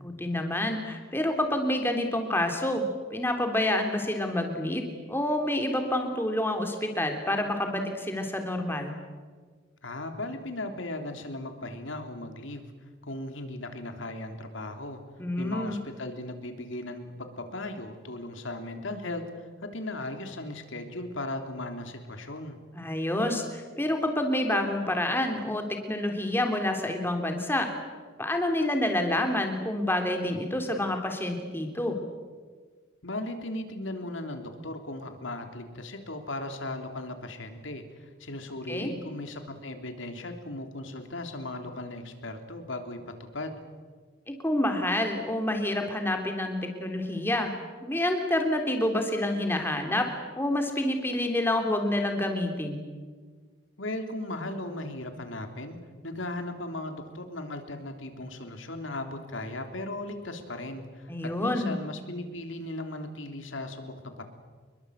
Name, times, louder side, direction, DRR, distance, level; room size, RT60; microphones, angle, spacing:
voice 1, 0.0-8.9 15.2-15.8 22.7-27.7 28.2-32.0 38.7-38.9 44.3-47.5 47.8-50.0 50.4-52.8 61.1-61.7, left 1 dB, 10° left, 4 dB, 3.3 m, -28 dB
voice 2, 9.8-12.7 13.0-15.0 15.4-22.6 33.0-43.0 43.3-43.6 53.8-55.8 56.0-64.2, left 2 dB, 75° left, 6 dB, 3.3 m, -37 dB
27.0 x 22.0 x 8.2 m, 1.5 s
head